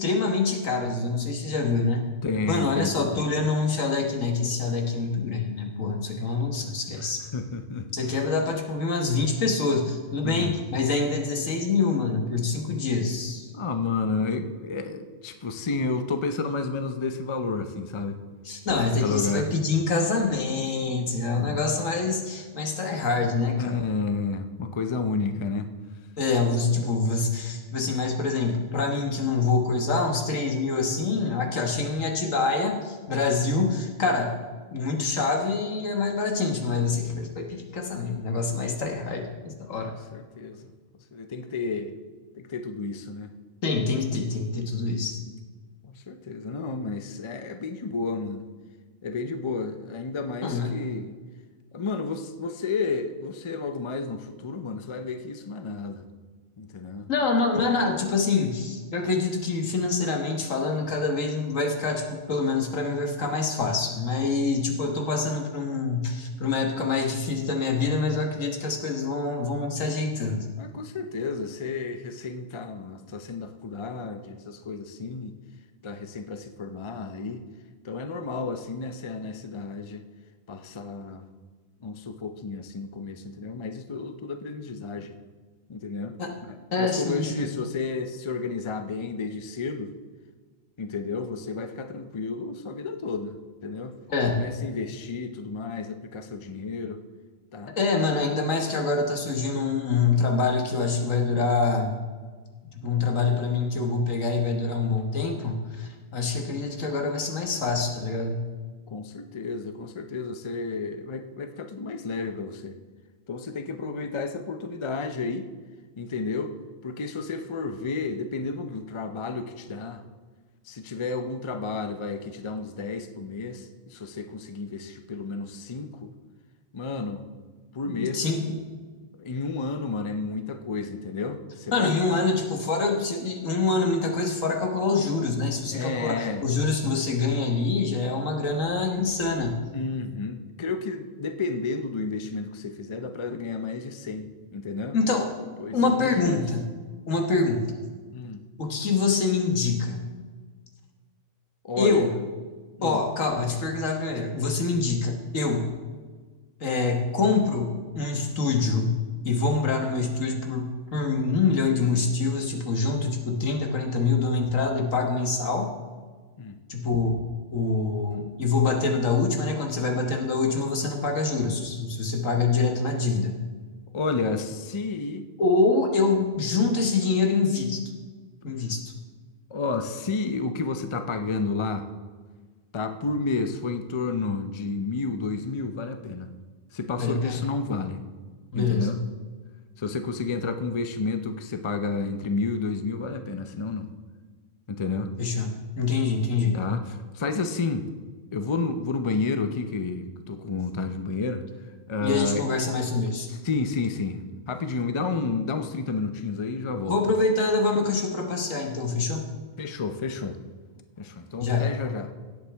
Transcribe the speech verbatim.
extremamente caras. Eu não sei se você já viu, né? Tem, Mano, olha tem. só, tô olhando um Shell-Deck, né? Que esse Shell-Deck é muito grande, né? Porra, isso aqui é uma mansão, esquece. Isso aqui vai dar pra, tipo, vir umas vinte pessoas. Tudo bem, mas ainda é dezesseis mil, mano, por cinco dias. Ah, mano, é, é, tipo, sim, eu tô pensando mais ou menos desse valor, assim, sabe? Não, mas aqui você vai pedir em casamento, é um negócio mais, mais tryhard, né, cara? É, uma coisa única, né? É, você, tipo, você, tipo assim, mas, por exemplo, pra mim que não vou coisar, uns três mil assim, aqui, ó, achei em Atibaia, Brasil, cara, muito chave e é mais baratinho, tipo, mas você vai pedir em casamento, um negócio mais tryhard, mais da hora. Com certeza. Você tem que ter, tem que ter tudo isso, né? Tem, tem que ter, tem que ter tudo isso. Com certeza, não, mas é, é bem de boa, mano. É bem de boa, ainda mais uhum. que... Mano, você, você logo mais no futuro, mano, você vai ver que isso não é nada, entendeu? Não, não, não é nada, tipo assim, eu acredito que financeiramente falando, cada vez vai ficar, tipo, pelo menos pra mim vai ficar mais fácil. Mas, tipo, eu tô passando por, um, por uma época mais difícil da minha vida, mas eu acredito que as coisas vão, vão se ajeitando. Ah, com certeza, você recém tá, tá saindo da faculdade, essas coisas assim, tá recém pra se formar aí, então é normal, assim, nessa, nessa idade, passar um sufoquinho assim no começo, entendeu? Mas isso tudo é aprendizagem, entendeu? É, Mas como eu disse, se você se organizar bem desde cedo, entendeu? Você vai ficar tranquilo a sua vida toda, entendeu? É. Começa a investir e tudo mais, aplicar seu dinheiro, tá? É, mano, ainda mais que agora tá surgindo um, um trabalho que eu acho que vai durar, tipo, um trabalho pra mim que eu vou pegar e vai durar um bom tempo. Acho que acredito que agora vai ser mais fácil, tá ligado? Com certeza, com certeza, você vai, vai ficar tudo mais leve para você. Então você tem que aproveitar essa oportunidade aí, entendeu? Porque se você for ver, dependendo do trabalho que te dá, se tiver algum trabalho vai, que te dá uns dez por mês, se você conseguir investir pelo menos cinco, mano, por mês, Sim. em um ano, mano, é muita coisa, entendeu? Você mano, vai... em um ano, tipo, fora, um ano muita coisa, fora calcular os juros, né? Se você é... calcular os juros que você ganha ali, já é uma grana insana. Uhum. Creio que dependendo do investimento que você fizer, dá pra ganhar mais de cem, entendeu? Então, pois uma é. pergunta, uma pergunta. Hum. O que, que você me indica? Olha... Eu, ó, calma, vou te perguntar primeiro. Você me indica, eu é, compro um estúdio e vou morar no meu estúdio por, por um milhão de motivos, tipo, junto, tipo, trinta, quarenta mil, dou uma entrada e pago mensal, hum. tipo, o... e vou batendo da última, né? Quando você vai batendo da última, você não paga juros, você paga direto na dívida. Olha, se... Ou eu junto esse dinheiro e invisto. Invisto. Ó, se o que você tá pagando lá, tá, por mês, foi em torno de mil, dois mil, vale a pena. Se passou disso, não vale. Entendeu? Se você conseguir entrar com um investimento que você paga entre mil e dois mil, vale a pena, senão não. Entendeu? Fechou. Entendi, entendi. Tá? Faz assim, eu vou no, vou no banheiro aqui, que eu tô com vontade de banheiro. E uh, a gente conversa mais sobre isso. Sim, sim, sim. Rapidinho, me dá, um, dá uns trinta minutinhos aí e já volto. Vou aproveitar e levar meu cachorro pra passear então, fechou? Fechou, fechou. Fechou. Então já, é, já, já.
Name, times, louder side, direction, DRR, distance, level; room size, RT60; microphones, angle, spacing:
voice 1, 0.0-2.1 2.5-7.2 7.9-13.5 18.5-23.8 26.2-34.3 34.7-39.9 43.6-45.2 50.4-50.8 57.1-70.5 86.2-86.3 86.7-87.5 94.1-94.4 97.8-102.0 102.7-108.4 127.8-128.6 131.7-139.6 144.9-145.3 145.7-146.6 147.1-147.7 148.6-150.0 151.8-152.1 152.8-155.7 156.6-158.9 159.3-165.7 166.7-167.2 167.5-173.4 175.4-177.8 178.4-178.8 187.0-187.4 188.5-188.9 195.2-195.5 195.8-196.6 202.0-203.3 206.9-209.2 211.4-211.7, left 4 dB, 75° left, 3 dB, 1.7 m, -25 dB
voice 2, 2.2-3.2 5.9-6.0 7.0-7.1 7.3-8.2 10.2-10.5 13.5-18.2 19.0-19.5 21.3-21.6 23.6-25.7 26.8-26.9 39.8-40.7 41.1-42.0 42.4-43.3 44.8-45.4 45.8-48.5 49.0-51.2 51.7-56.0 56.6-57.1 70.6-75.4 75.8-77.4 77.8-80.0 80.5-81.2 81.8-85.1 85.7-86.2 86.4-89.9 90.8-94.0 94.3-97.0 97.5-97.8 106.3-106.7 108.9-112.8 113.3-115.5 116.0-116.6 116.8-120.0 120.7-126.1 126.7-127.3 127.7-128.3 129.2-131.9 135.7-136.4 139.7-145.0 145.4-146.4 148.1-148.5 151.6-152.1 152.8-153.0 166.4-166.6 173.9-175.3 179.5-181.9 182.7-186.3 186.7-188.0 188.5-188.9 189.8-193.9 194.7-195.1 196.5-197.9 198.3-201.4 201.9-202.4 203.4-206.9 209.6-210.4 211.0-212.1, left 4 dB, 35° left, 8 dB, 0.4 m, -31 dB
16.5 x 8.3 x 3.4 m, 1.4 s
omnidirectional pair, 1.4 m